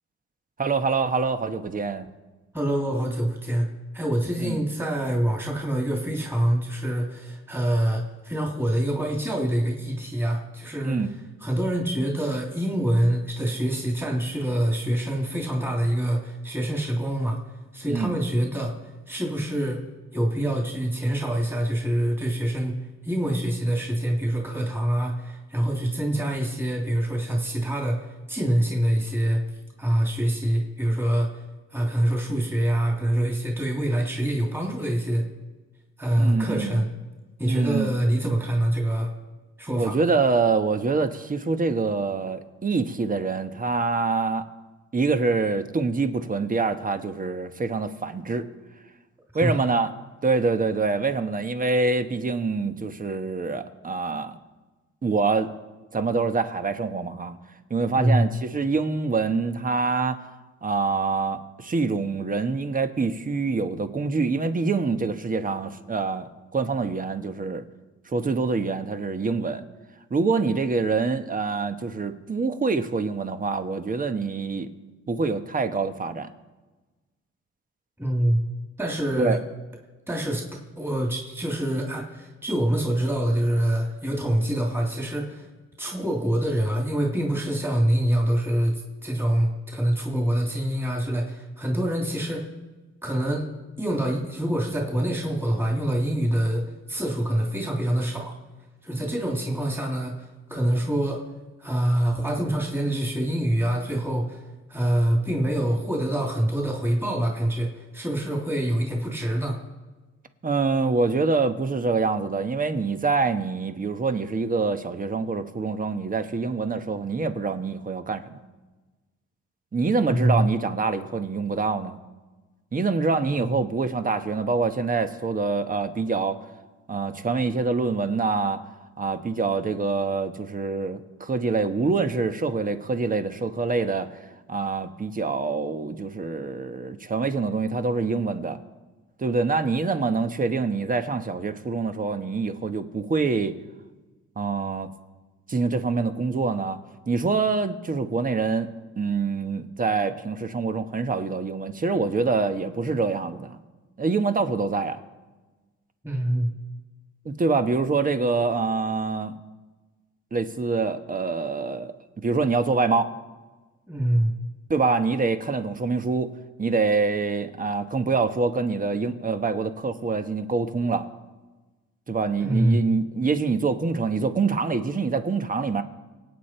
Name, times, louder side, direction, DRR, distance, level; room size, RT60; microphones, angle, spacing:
voice 1, 0.6-2.1 4.4-4.6 10.8-11.1 17.9-18.1 36.2-36.8 37.5-37.9 39.7-44.5 44.9-48.5 49.3-49.9 50.2-54.4 55.0-55.5 55.9-57.4 57.7-60.2 60.6-67.6 68.1-69.6 70.1-74.7 75.1-76.3 79.2-79.4 110.4-118.4 119.7-122.0 122.7-126.4 126.9-128.6 129.0-134.2 134.5-138.6 139.2-143.6 144.4-144.9 145.5-146.8 147.1-153.6 154.0-155.0 157.2-159.3 160.3-163.1 164.7-166.3 166.6-171.1 172.1-175.8, right 4 dB, 25° right, 9 dB, 1.2 m, -25 dB
voice 2, 2.5-3.7 3.9-11.0 11.4-17.4 17.7-18.8 19.1-19.8 20.1-29.4 29.8-31.3 31.7-35.2 36.0-36.9 37.4-39.1 39.6-40.0 49.4-49.6 57.9-58.3 78.0-78.4 78.8-79.4 80.1-85.5 85.8-92.5 93.0-93.5 93.8-96.6 96.9-98.3 98.8-101.2 101.6-104.4 104.7-109.6 120.0-120.5 123.2-123.5 156.0-156.5 163.9-164.3 172.4-172.8, right 1 dB, 10° right, 0 dB, 2.8 m, -25 dB
24.5 x 8.9 x 4.5 m, 1.2 s
cardioid pair, 90°, 30 cm